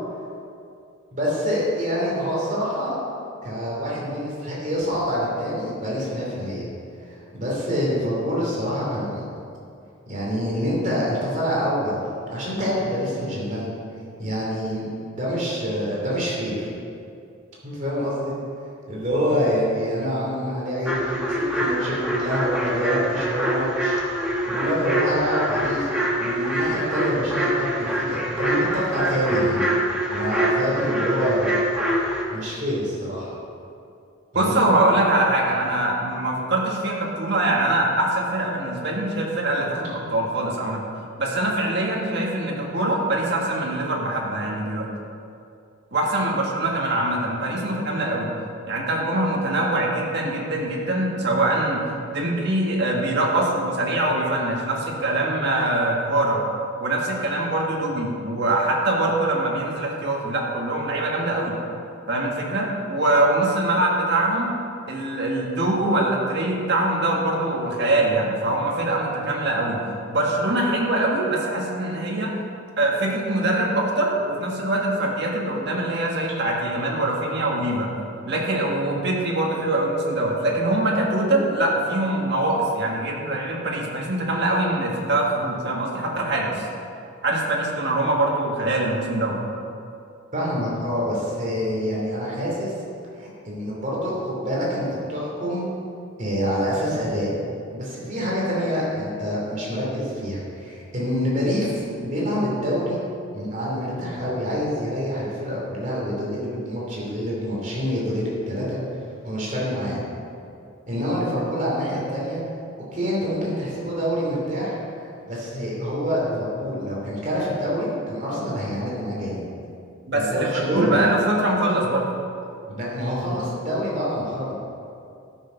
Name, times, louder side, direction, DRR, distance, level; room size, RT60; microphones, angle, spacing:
voice 1, 1.1-2.9 3.4-6.7 7.1-9.2 10.1-12.0 12.3-13.7 14.2-14.9 15.2-16.7 17.6-18.3 18.9-24.0 24.5-25.9 26.2-29.7 30.1-31.6 32.3-33.3 34.3-34.6 90.3-92.7 93.2-95.7 96.2-97.3 97.7-101.7 102.0-103.0 103.3-108.8 109.2-110.0 110.9-112.4 112.9-114.8 115.3-119.4 120.1-121.0 122.7-124.5, equal, 40° right, -5 dB, 2.8 m, -26 dB
Happy Frog, 20.9-32.2, right 1 dB, 5° right, 1.2 m, -25 dB
voice 2, 34.4-40.8 41.2-44.9 45.9-48.3 48.7-51.8 52.1-56.4 56.8-61.6 62.1-64.5 64.9-69.8 70.1-72.3 72.8-77.9 78.3-86.7 87.2-89.4 120.1-122.1, right 1 dB, 55° right, -2 dB, 1.8 m, -23 dB
13.0 x 6.6 x 5.7 m, 2.5 s
head